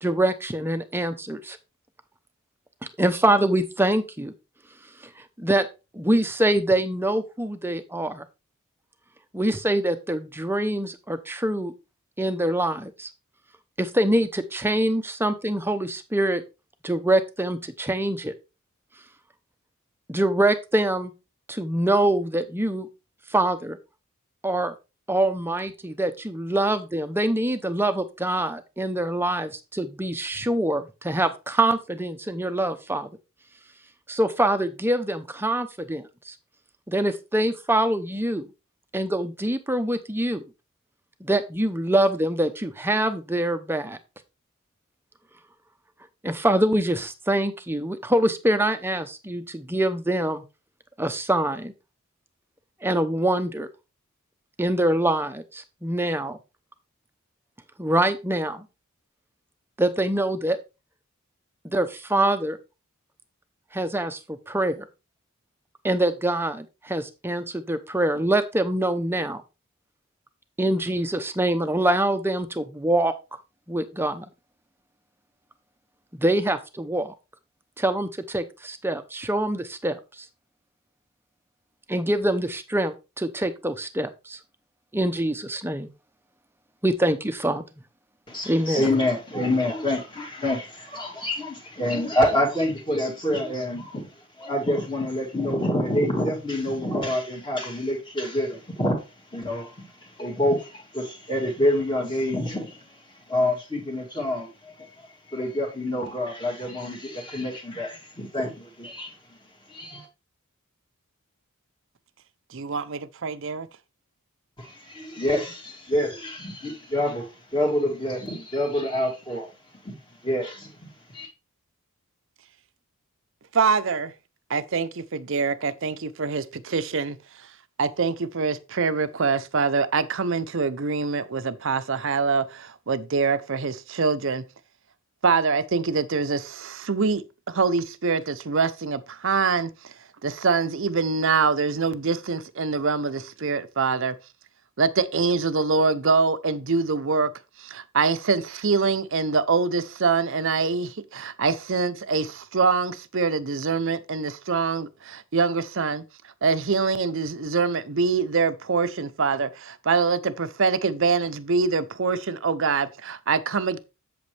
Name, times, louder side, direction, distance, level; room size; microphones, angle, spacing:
voice 1, 0.0-1.6 3.0-4.3 5.4-5.6 5.9-8.2 9.3-11.7 12.2-13.1 13.8-16.4 16.8-18.3 20.1-21.1 21.5-22.9 23.3-23.8 24.4-24.7 25.1-33.1 34.1-36.3 36.9-38.5 38.9-40.4 41.2-44.0 46.2-50.4 51.0-51.7 52.8-53.7 54.6-56.4 57.8-58.6 59.8-60.6 61.6-62.6 63.7-64.2 64.5-64.8 65.8-69.4 70.6-73.1 73.7-74.2 76.1-77.1 77.8-80.3 81.9-84.4 84.9-85.9 86.8-87.6 88.4-88.9, right 1 dB, 10° right, 0.7 m, -24 dB
voice 2, 88.3-94.1 94.4-99.0 99.3-102.8 103.3-109.1 109.7-110.1 114.6-119.5 119.8-120.0 120.2-121.3, left 1 dB, 20° left, 2.0 m, -27 dB
voice 3, 112.5-113.7 123.5-124.1 124.5-127.2 127.8-134.4 135.2-139.7 140.2-144.2 144.8-147.3 147.6-156.0 156.4-163.8, right 4 dB, 60° right, 0.7 m, -24 dB
8.0 x 7.8 x 3.3 m
head